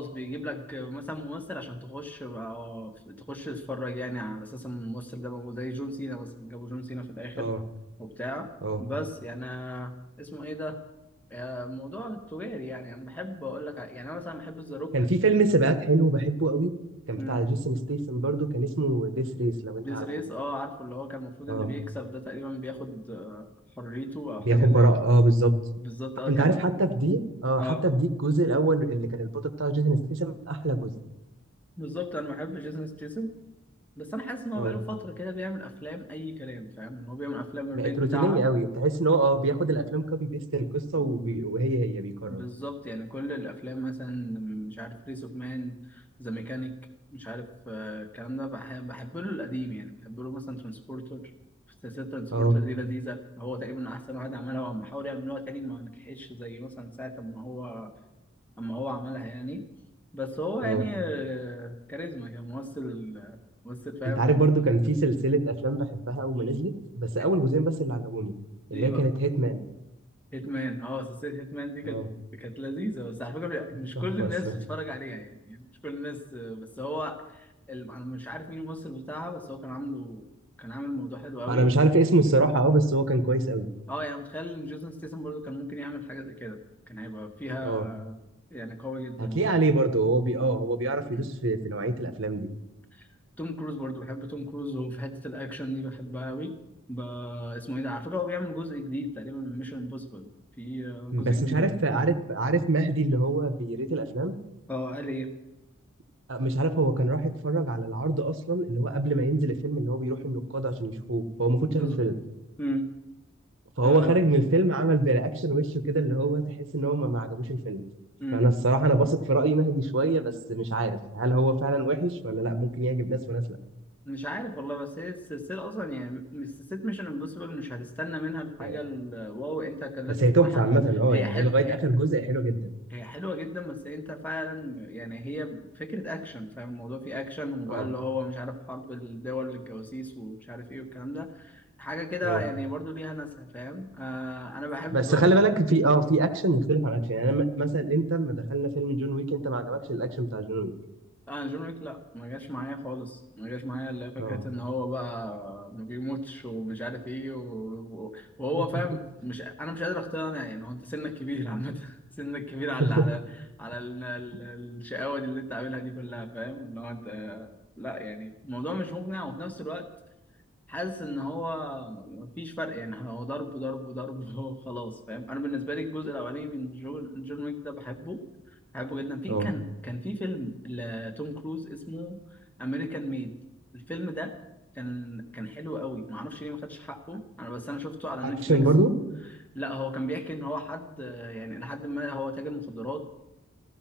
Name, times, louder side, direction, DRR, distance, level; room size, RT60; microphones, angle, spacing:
voice 1, 0.0-7.5 8.0-8.5 8.8-10.8 11.3-14.9 17.2-17.4 19.8-23.5 23.8-24.9 25.8-26.6 27.6-27.8 31.8-33.3 34.0-38.4 41.0-41.1 42.3-46.7 47.1-51.2 51.8-57.9 58.6-59.6 60.1-63.4 63.6-64.4 67.2-67.3 68.7-69.0 70.3-72.0 72.3-80.3 80.6-81.7 83.9-86.6 86.9-88.2 88.5-89.6 91.1-91.3 92.9-93.1 93.4-96.5 96.9-100.3 100.6-101.8 104.7-105.3 111.7-112.0 112.6-112.9 113.8-114.2 118.2-118.5 124.0-130.7 131.1-131.8 132.9-145.3 151.3-163.2 163.6-169.9 170.7-178.2 178.7-183.3 183.7-184.3 184.7-188.6 189.5-193.1, equal, 10° left, 5 dB, 1.3 m, -35 dB
voice 2, 14.9-16.7 17.1-20.1 21.5-21.7 24.4-25.5 26.3-30.9 34.5-34.8 37.8-42.4 52.3-52.6 60.6-60.8 64.0-68.3 68.7-69.6 71.8-72.0 74.2-74.3 81.5-83.7 87.6-87.9 89.2-92.5 101.1-104.4 106.3-112.1 113.8-117.8 118.3-123.6 128.6-128.8 130.2-132.7 137.7-137.9 142.2-142.4 144.9-150.7 154.2-154.4 162.8-163.1 179.3-179.5 188.2-188.9, right 2 dB, 65° right, 10 dB, 1.2 m, -25 dB
15.0 x 13.5 x 6.0 m, 0.95 s
head